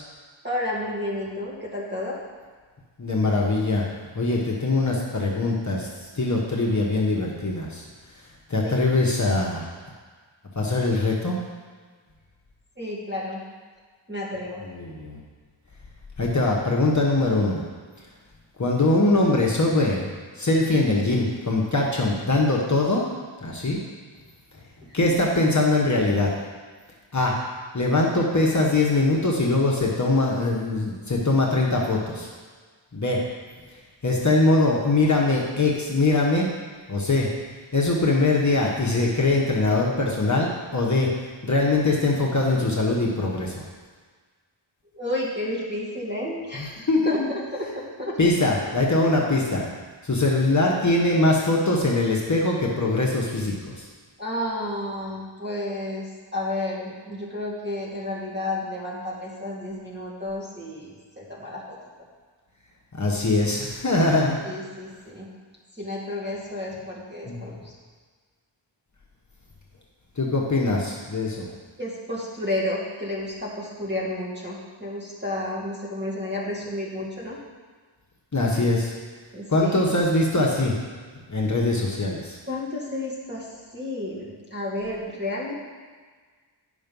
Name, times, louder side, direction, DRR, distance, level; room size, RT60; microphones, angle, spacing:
voice 1, 0.4-2.2 8.6-8.8 12.8-13.4 14.1-14.6 24.8-25.0 44.9-48.2 54.2-56.1 56.3-61.8 64.4-65.3 65.7-67.6 71.8-77.4 79.3-79.9 82.5-83.5 83.7-85.5, left 1 dB, 20° right, -5 dB, 2.4 m, -31 dB
voice 2, 3.0-3.9 4.1-5.9 6.1-7.8 8.5-9.6 10.5-11.4 14.7-15.2 16.2-17.6 18.6-20.1 20.3-23.0 23.4-23.8 24.9-26.3 27.1-27.4 27.7-32.3 32.9-33.2 34.0-36.5 36.9-37.3 37.7-41.1 41.4-43.5 46.6-47.3 48.2-49.7 50.0-53.9 63.0-64.4 67.3-67.5 70.2-71.5 78.3-78.9 79.5-80.8 81.3-82.4, left 2 dB, 35° left, -3 dB, 1.3 m, -22 dB
9.8 x 5.8 x 5.4 m, 1.5 s
wide cardioid pair, 100°, 48 cm